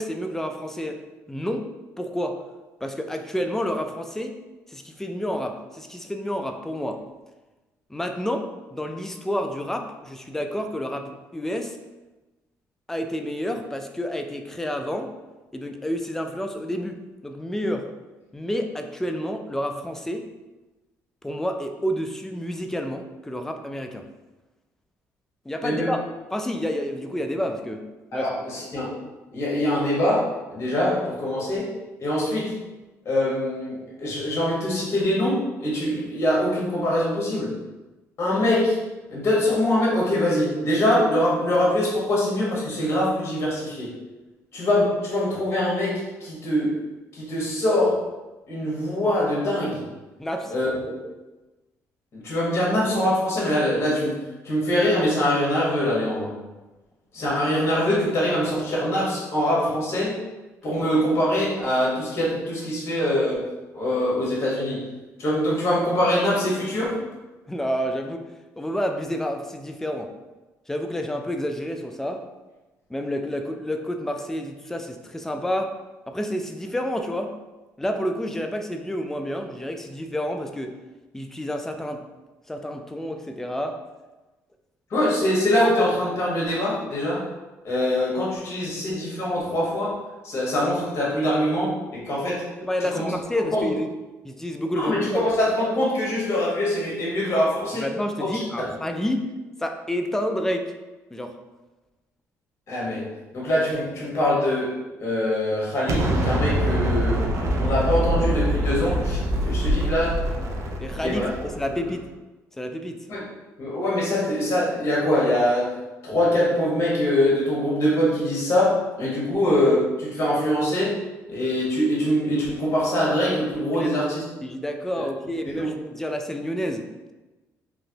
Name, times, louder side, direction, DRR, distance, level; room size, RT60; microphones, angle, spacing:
voice 1, 0.0-1.7 2.0-2.4 2.8-4.4 4.7-7.0 7.9-11.8 12.9-15.1 15.5-17.9 18.3-20.3 21.2-24.1 25.5-26.0 26.3-27.8 28.1-28.3 50.2-50.5 67.5-68.3 68.6-70.1 70.7-72.2 72.9-75.7 76.1-77.3 77.8-80.8 81.1-82.0 82.5-83.8 92.6-93.9 94.2-95.0 97.7-99.3 99.6-100.7 101.1-101.4 110.8-112.0 112.6-113.0 123.8-124.0 124.4-127.1, equal, 5° left, 5 dB, 0.4 m, -29 dB
voice 2, 25.6-25.9 28.1-29.0 29.3-31.7 32.0-32.5 33.0-37.5 38.2-38.8 39.1-43.9 44.5-46.8 47.2-48.0 48.5-49.8 50.5-50.7 52.1-54.2 54.4-56.3 57.1-60.2 60.6-63.5 63.7-64.8 65.2-67.0 84.9-87.2 87.6-89.9 90.2-92.5 92.9-93.1 93.5-93.6 94.7-97.8 98.3-98.4 102.7-103.1 103.3-107.3 107.5-110.2 111.0-111.3 113.1-113.2 113.6-115.8 116.0-121.0 121.3-124.2 124.9-125.1 125.4-125.7, left 1 dB, 45° left, -6 dB, 1.4 m, -23 dB
Explosion, 105.9-111.9, right 1 dB, 55° right, 0.5 m, -24 dB
3.0 x 2.6 x 2.8 m, 1.1 s
supercardioid pair, 75°, 6 cm